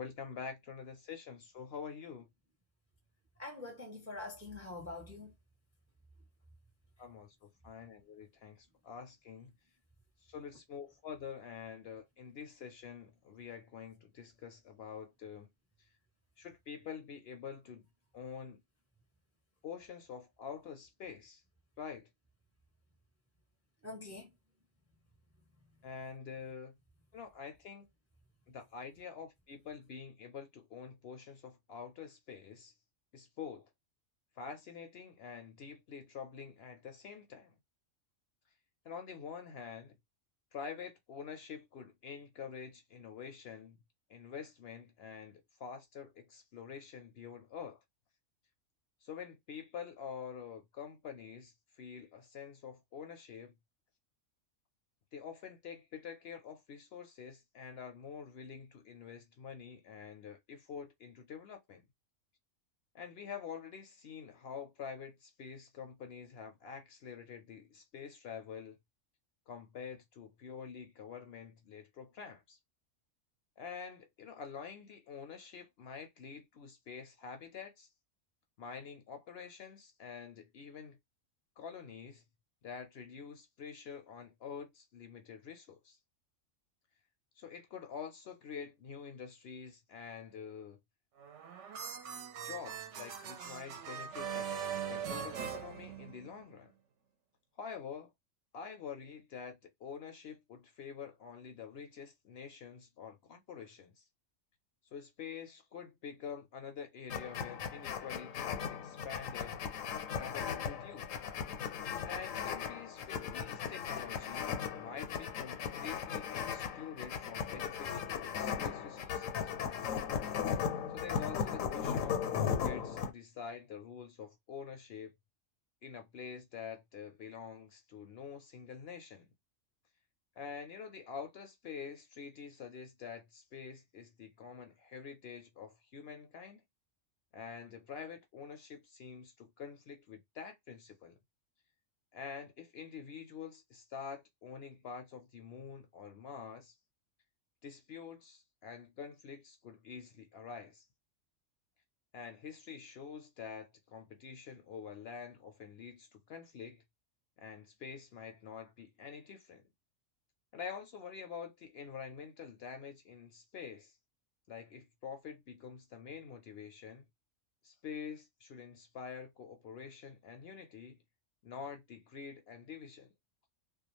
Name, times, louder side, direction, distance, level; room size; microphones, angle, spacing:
voice 1, 0.0-2.3 7.0-9.5 10.2-15.5 15.8-15.9 16.4-17.8 18.1-18.6 19.6-21.4 21.8-22.1 25.8-26.8 27.1-27.9 28.5-32.7 33.1-33.7 34.4-37.5 38.8-40.0 40.5-43.8 44.1-47.8 49.0-53.5 55.1-61.9 62.9-68.8 69.5-72.6 73.6-77.9 78.6-81.0 81.6-82.2 82.6-86.0 87.4-90.8 92.4-96.7 97.6-98.1 98.5-104.0 104.9-109.6 110.1-111.1 112.0-114.5 114.8-119.5 120.9-125.1 125.8-129.3 130.4-136.6 137.3-141.2 142.1-146.7 147.6-150.8 152.1-156.8 157.4-159.6 160.5-164.0 164.5-167.0 167.6-171.0 171.4-173.1, left 6 dB, 60° left, 0.7 m, -47 dB
voice 2, 3.4-5.3 23.8-24.3, left 2 dB, 20° right, 0.4 m, -45 dB
sound 1, 91.2-96.5, right 8 dB, 70° right, 0.9 m, -41 dB
sound 2, 107.1-123.1, left 7 dB, 85° left, 1.1 m, -37 dB
2.4 x 2.3 x 2.9 m
omnidirectional pair, 1.3 m